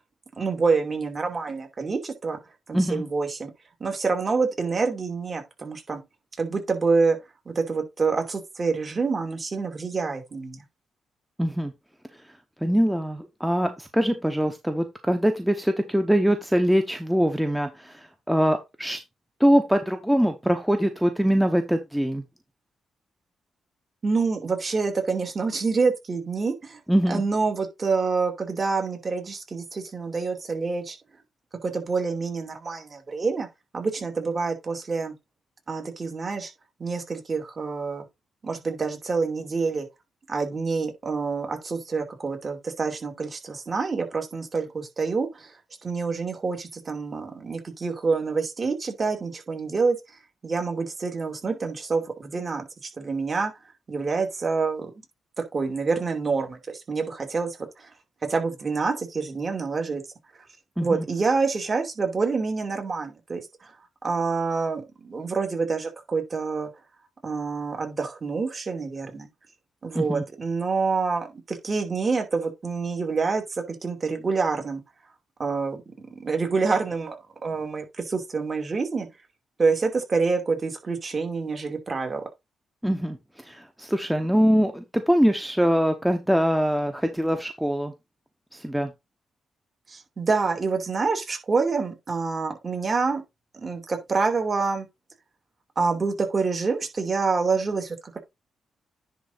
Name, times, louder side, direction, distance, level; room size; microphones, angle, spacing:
voice 1, 0.4-2.4 2.7-3.5 3.8-6.0 6.4-7.2 7.5-10.6 24.0-26.8 27.1-31.0 31.6-33.5 33.7-35.1 35.7-36.5 36.8-38.0 38.4-39.9 40.3-45.6 45.8-50.0 50.4-53.5 53.9-54.9 55.5-57.9 58.3-60.0 60.8-63.7 64.0-66.7 67.2-69.3 69.8-74.8 75.4-77.2 77.4-79.1 79.6-82.2 89.9-93.2 93.5-94.9 95.8-98.2, right 4 dB, 35° right, 2.5 m, -27 dB
voice 2, 11.4-11.7 12.6-19.0 19.4-22.2 26.9-27.2 60.8-61.0 69.9-70.2 82.8-83.2 83.4-87.9 88.5-88.9, equal, 5° right, 1.0 m, -23 dB
10.0 x 3.9 x 4.0 m
cardioid pair, 110°, 0 cm